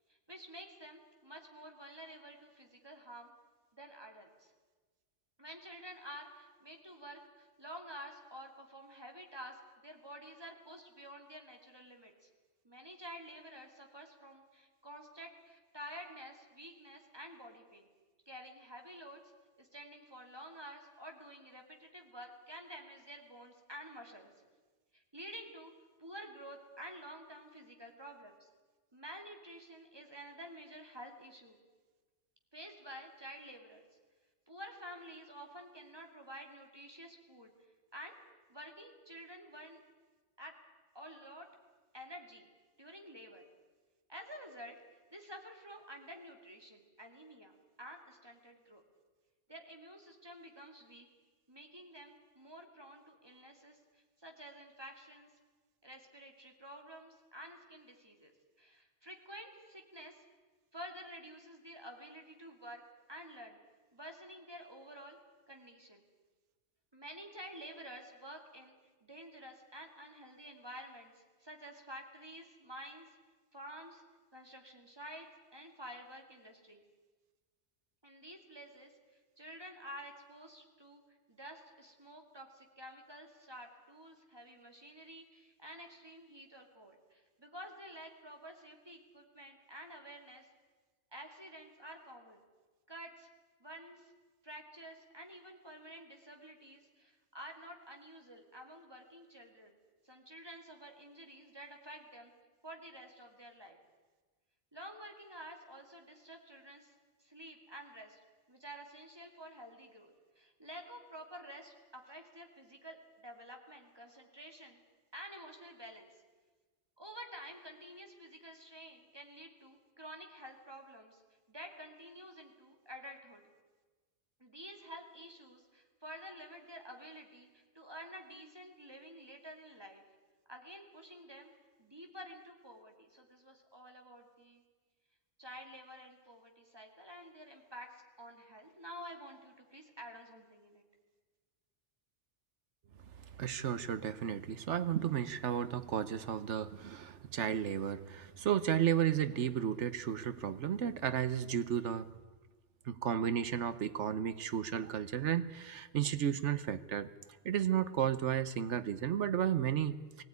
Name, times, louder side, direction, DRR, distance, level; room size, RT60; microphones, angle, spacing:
voice 1, 0.3-3.3 3.7-4.5 5.4-9.6 9.8-12.1 12.6-17.9 18.3-19.2 19.6-24.3 24.9-25.7 26.0-28.3 28.9-31.6 32.5-33.8 34.5-37.5 37.9-38.1 38.5-39.8 40.4-40.5 40.9-41.5 41.9-42.5 42.8-43.4 44.1-44.8 45.1-48.8 49.5-51.1 51.5-53.8 54.2-55.3 55.8-58.3 58.6-60.2 60.7-62.8 63.1-63.6 63.9-65.2 65.5-66.0 66.9-68.7 69.0-71.1 71.4-73.1 73.5-74.0 74.3-75.3 75.5-76.8 78.0-78.9 79.4-81.0 81.3-90.4 91.1-92.4 92.9-93.3 93.6-94.1 94.4-99.7 100.0-102.3 102.6-103.8 104.7-106.9 107.2-108.2 108.5-114.8 115.1-116.1 117.0-121.2 121.5-123.4 124.4-130.0 130.5-131.5 131.8-134.6 135.4-140.8, equal, 20° right, 3 dB, 2.5 m, -50 dB
voice 2, 143.4-152.1 152.9-157.1 157.4-160.2, right 9 dB, 85° right, 15 dB, 1.2 m, -33 dB
19.5 x 17.0 x 9.6 m, 1.3 s
omnidirectional pair, 1.2 m